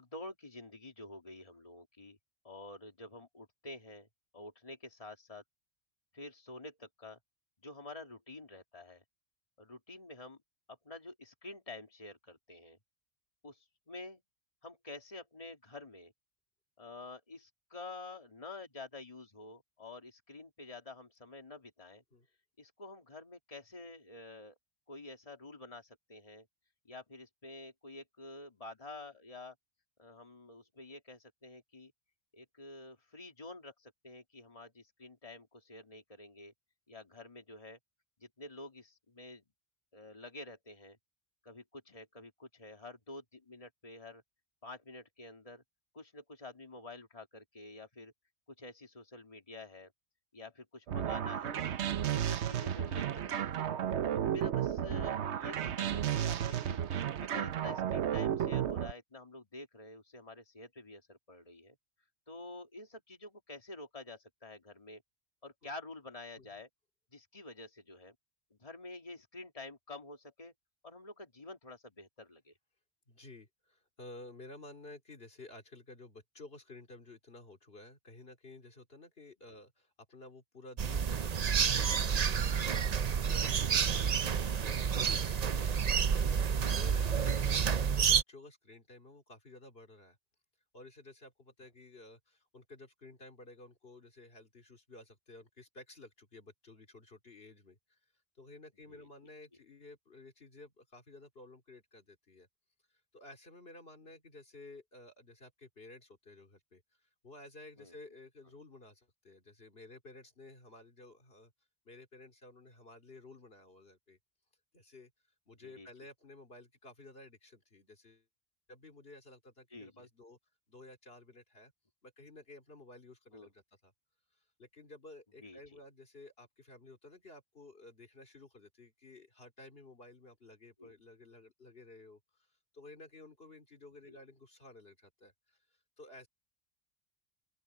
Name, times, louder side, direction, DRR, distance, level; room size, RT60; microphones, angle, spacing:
voice 1, 0.0-2.2 2.4-4.1 4.3-5.4 6.1-7.2 7.6-9.0 9.6-10.4 10.7-12.8 13.4-14.2 14.6-16.1 16.8-22.0 22.6-24.6 24.9-26.5 26.8-29.6 30.0-31.9 32.3-36.5 36.9-37.8 38.2-39.4 39.9-41.0 41.4-44.2 44.6-45.6 45.9-48.1 48.6-49.9 50.3-51.6 52.1-53.7 54.1-61.8 62.3-65.0 65.4-66.7 67.1-68.1 68.5-70.5 70.8-72.5 79.5-79.6 84.3-84.4 87.7-87.9 98.9-99.1 107.8-107.9 115.6-115.9 119.7-120.1 123.3-123.5 125.4-125.6 130.8-130.9 134.0-134.2, left 2 dB, 30° left, 2.6 m, -49 dB
sound 1, 50.9-58.9, right 9 dB, 85° right, 1.1 m, -33 dB
voice 2, 73.1-83.0 83.3-90.2 90.7-98.0 98.4-102.5 103.1-111.5 111.8-114.2 114.7-115.1 115.5-118.3 118.7-120.4 120.7-121.7 122.0-123.9 124.3-135.6 136.0-136.3, left 2 dB, 60° left, 2.8 m, -54 dB
sound 2, 80.8-88.2, right 7 dB, 45° right, 0.6 m, -29 dB
open air
omnidirectional pair, 1.1 m